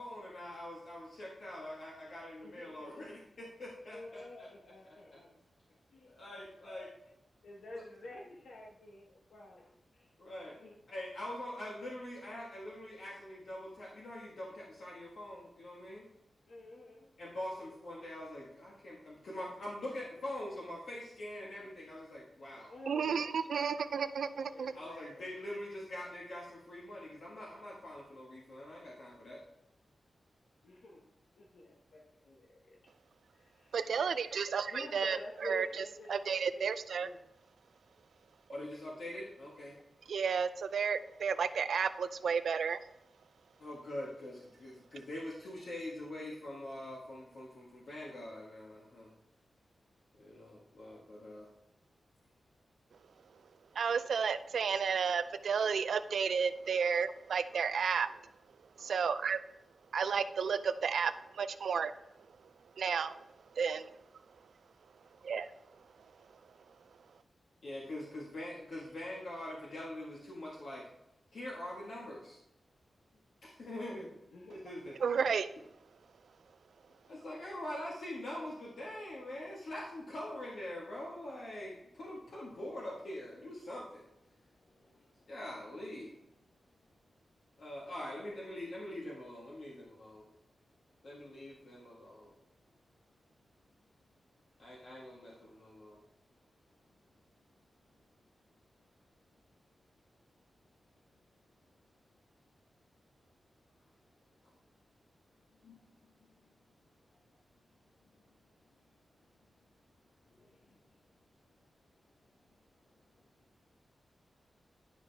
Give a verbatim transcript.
And I, I was I was checked out. I, I got it in the mail already. like like. That's exactly how I did. Right. Right. Hey, I was on. I literally I, I literally accidentally double tap. You know how you double tap the side of your phone? You know what I mean? Mm-hmm. And Boston one day I was like, I can't, because I'm, I'm looking at the phone, so my face scan and everything. I was like, wow. I was like, they literally just got they got some free money because I'm not I'm not filing for no refund. I ain't got time for that. Fidelity just upgraded or just updated their stuff. Oh, they just updated? Okay. Yeah, so they're they're like their app looks way better. Oh, good, because because they was two shades away from uh from from from, from Vanguard, man. Uh, you know, but, but uh. I was saying that uh, Fidelity updated their like their app, so I I like the look of the app much more now than yeah. Yeah, because because Van, cause Vanguard and Fidelity was too much like, here are the numbers. Right. It's like, all right, I see numbers, but dang, man, slap some color in there, bro. Like, put a, put a board up here. Do something. Golly. Uh, all right, let me, let me leave, let me leave them alone. Let me leave them alone. Let me leave them alone. I, I ain't gonna mess with them no more.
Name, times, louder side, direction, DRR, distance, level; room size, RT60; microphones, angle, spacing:
voice 1, 0.0-4.5 5.1-5.2 6.1-6.9 7.7-7.8 10.2-10.6 10.9-16.1 17.2-22.7 24.7-29.4 38.5-39.8 43.6-49.1 50.2-51.5 67.6-70.9 71.3-72.4 73.4-74.2 74.5-75.0 77.1-84.1 85.3-86.2 87.6-90.3 91.0-92.3 94.6-96.0, left 1 dB, 65° left, -4 dB, 1.5 m, -44 dB
voice 2, 2.4-3.1 3.9-5.3 5.9-6.9 7.4-10.1 10.6-10.8 16.5-17.1 17.4-17.7 21.6-21.7 22.7-23.5 24.5-25.3 30.6-31.0 31.4-32.8 33.3-36.1 36.5-36.7 37.0-37.2 66.1-66.3 66.5-66.6 74.3-74.6 84.3-85.4 86.5-87.4 89.6-90.4 90.9-91.3 91.8-93.0 93.3-94.9 95.4-98.6 99.1-102.6 102.9-103.1 103.5-105.0 105.5-113.4, left 2 dB, 80° left, -2 dB, 1.2 m, -54 dB
voice 3, 22.9-24.7 33.7-37.1 40.1-42.8 53.7-58.2 58.8-59.4 59.9-61.9 62.8-63.3 63.6-63.8 65.2-65.5 75.0-75.5, right 6 dB, 80° right, 12 dB, 0.4 m, -32 dB
10.5 x 5.7 x 3.4 m, 0.84 s
wide cardioid pair, 165°, 0 cm